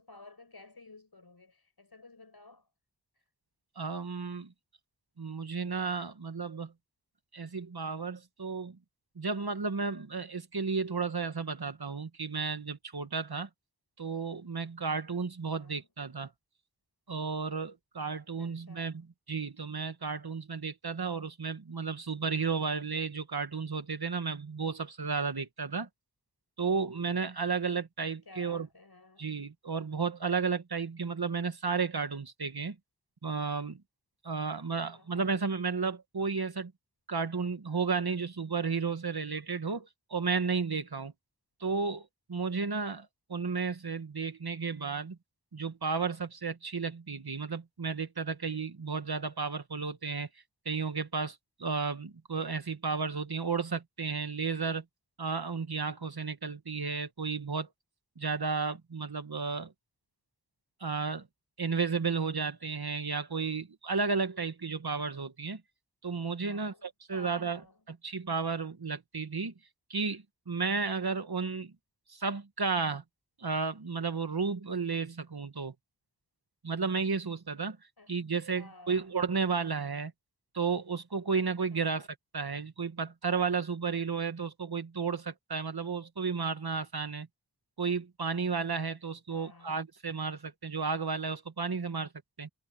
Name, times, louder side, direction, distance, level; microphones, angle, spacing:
voice 1, 0.0-2.7 15.5-15.9 18.4-18.9 28.2-29.3 34.8-35.1 66.5-67.8 78.0-78.1 78.5-79.1 81.7-82.0 89.3-89.8, left 2 dB, 75° left, 5.1 m, -54 dB
voice 2, 3.8-4.5 5.2-6.7 7.3-8.8 9.1-13.5 14.0-16.3 17.1-25.9 26.6-28.7 29.2-32.7 33.2-33.8 34.2-36.7 37.1-41.1 41.6-45.2 45.5-50.3 50.6-54.8 55.2-57.7 58.2-59.7 60.8-61.3 61.6-65.6 66.0-67.6 67.9-69.5 69.9-71.7 72.1-73.0 73.4-75.7 76.6-77.8 78.1-80.1 80.5-82.1 82.3-87.3 87.8-92.1 92.4-92.5, right 5 dB, 70° right, 1.5 m, -33 dB
wide cardioid pair, 50°, 38 cm